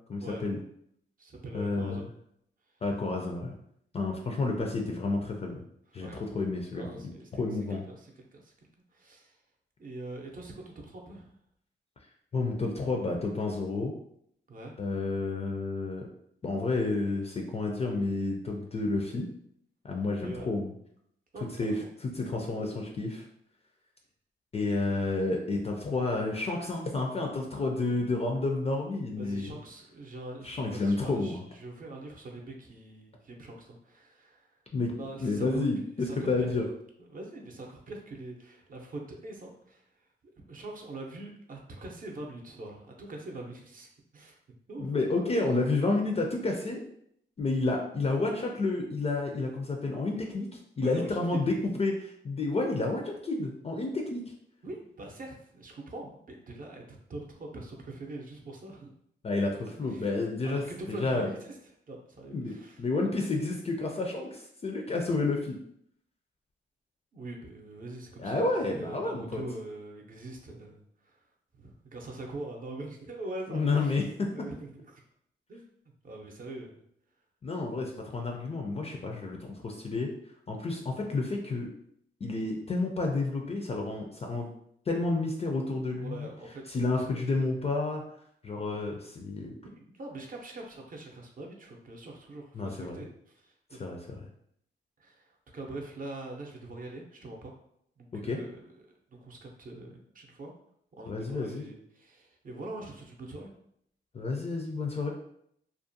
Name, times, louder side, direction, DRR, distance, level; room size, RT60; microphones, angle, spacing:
voice 1, 0.1-0.6 1.5-2.0 2.8-3.6 3.9-5.6 5.9-7.8 12.3-13.9 14.8-16.1 16.4-19.3 19.8-20.7 21.6-23.3 24.5-29.5 30.4-31.4 34.7-34.9 35.2-36.6 44.8-46.8 47.4-54.2 59.2-60.6 61.0-61.3 62.3-65.6 68.2-69.4 73.5-74.5 77.4-80.1 80.5-81.7 82.2-84.5 84.9-86.3 86.7-88.0 88.4-89.5 92.5-93.0 93.8-94.2 98.1-98.4 101.1-101.6 104.1-105.1, left 3 dB, 30° left, 1 dB, 0.4 m, -30 dB
voice 2, 1.2-2.1 5.9-6.2 6.7-7.4 7.7-8.7 8.9-9.4 9.8-11.3 14.5-14.7 20.2-20.5 21.3-21.9 29.2-34.5 34.9-36.6 37.1-39.8 40.4-43.9 44.1-45.0 50.8-51.4 54.6-58.9 59.7-60.1 60.4-61.6 61.9-62.8 67.1-71.2 71.5-74.0 74.3-75.0 75.5-75.6 76.0-76.8 86.0-87.1 89.6-93.8 95.0-97.5 98.0-98.7 99.2-100.5 100.9-103.5, right 2 dB, 45° right, 1 dB, 0.6 m, -43 dB
2.5 x 2.1 x 2.6 m, 0.70 s
cardioid pair, 85°, 19 cm